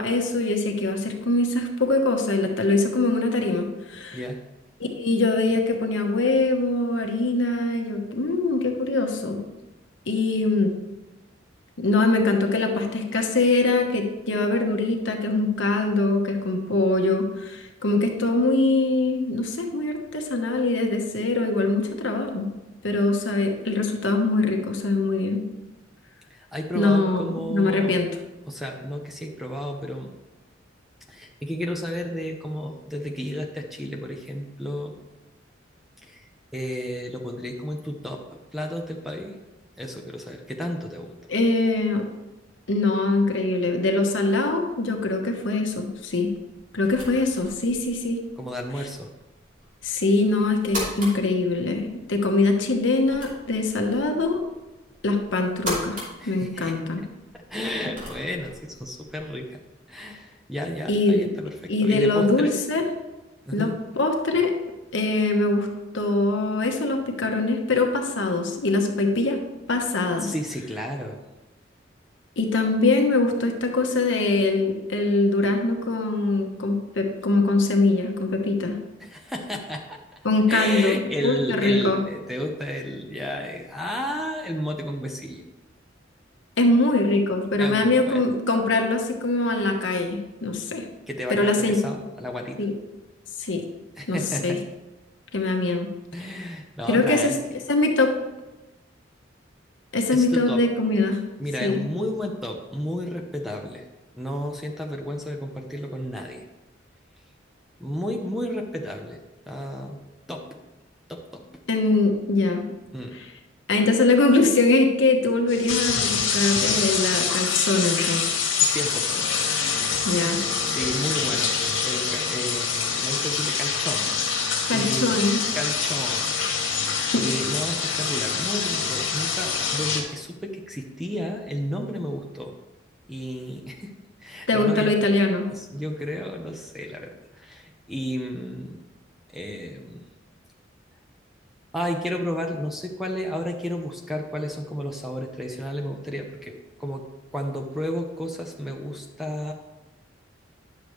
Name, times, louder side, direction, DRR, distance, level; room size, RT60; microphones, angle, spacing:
voice 1, 0.0-4.2 4.9-9.4 10.1-10.7 11.8-22.5 22.8-25.4 26.7-28.1 41.3-42.1 42.7-46.3 46.7-48.2 49.8-54.4 55.0-56.0 56.2-57.0 60.9-61.3 61.7-62.8 63.5-63.7 64.0-64.6 64.9-65.7 65.9-69.4 69.7-70.3 72.4-78.8 80.2-82.0 86.6-90.9 91.3-91.8 92.6-92.7 93.4-93.6 94.1-94.6 95.3-95.9 96.9-97.3 97.7-98.1 99.9-101.2 101.6-101.8 111.7-112.6 113.7-118.4 120.0-120.4 124.7-125.4 127.1-127.2 134.5-135.5, left 2 dB, 70° left, 3 dB, 1.1 m, -23 dB
voice 2, 4.1-4.4 26.3-28.0 28.4-30.1 31.1-34.9 36.0-39.4 39.8-41.1 48.4-49.1 56.2-56.8 57.3-59.6 59.9-62.6 63.5-63.7 70.2-71.2 79.0-80.0 80.5-85.4 87.6-88.2 91.1-92.7 94.0-94.6 96.1-97.4 100.1-100.6 101.4-103.9 104.1-106.5 107.8-109.2 109.5-110.0 110.3-110.5 111.1-111.4 112.9-113.2 118.6-119.4 120.6-124.2 124.7-125.1 125.5-126.9 127.1-132.5 133.1-135.1 135.5-138.8 139.3-140.0 141.7-149.5, equal, ahead, 2 dB, 0.8 m, -32 dB
sound 1, 45.8-59.3, equal, 40° right, 2.9 m, -40 dB
sound 2, 115.5-130.0, left 6 dB, 90° left, 1.6 m, -25 dB
10.5 x 6.6 x 3.1 m, 1.1 s
head